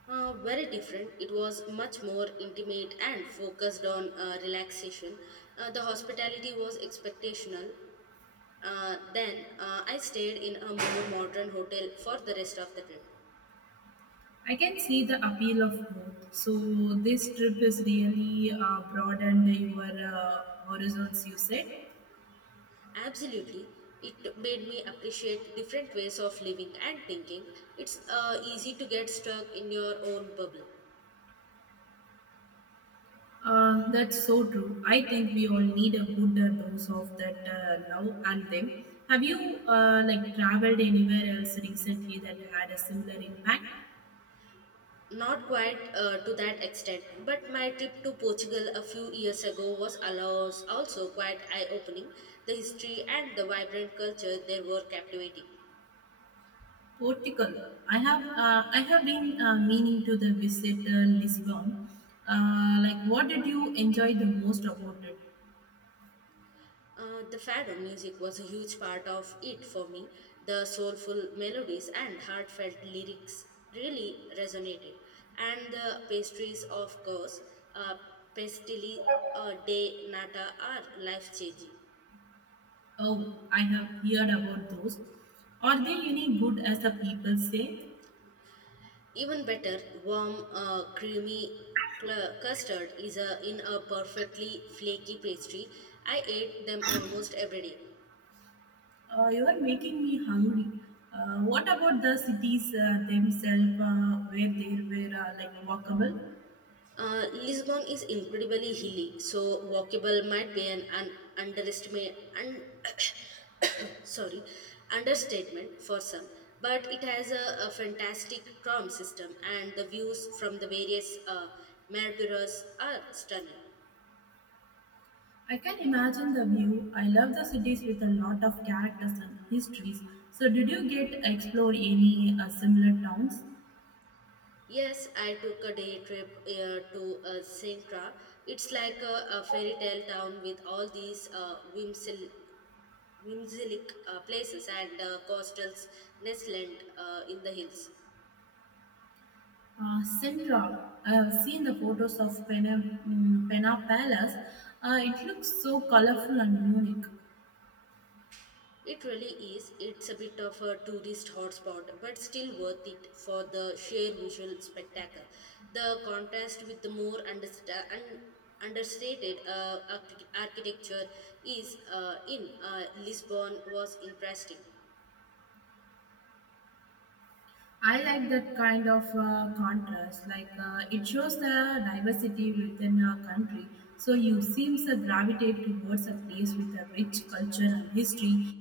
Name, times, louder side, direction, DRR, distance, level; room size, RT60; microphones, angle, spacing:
voice 1, 0.1-7.8 8.6-13.0 22.9-23.7 24.0-30.7 44.5-44.6 45.1-55.3 66.4-66.7 67.0-73.4 73.7-77.4 77.7-78.0 78.4-79.0 79.3-81.7 88.4-91.5 92.0-97.8 106.9-123.6 134.7-142.3 143.2-143.8 144.0-147.9 158.3-158.5 158.8-168.2 168.6-170.0 170.3-174.6, right 3 dB, 35° right, 4 dB, 2.2 m, -36 dB
voice 2, 14.5-21.6 33.4-38.7 39.1-43.6 57.0-57.5 57.9-61.8 62.3-65.1 79.0-79.4 83.0-83.3 83.5-84.9 85.6-87.7 91.7-92.0 96.8-97.0 99.1-100.7 101.1-106.2 125.5-130.0 130.4-133.4 139.5-139.6 149.8-150.7 151.0-154.3 154.8-156.9 177.8-183.7 184.1-188.4, right 2 dB, 50° right, -1 dB, 3.1 m, -28 dB
29.0 x 27.5 x 6.0 m, 0.96 s
head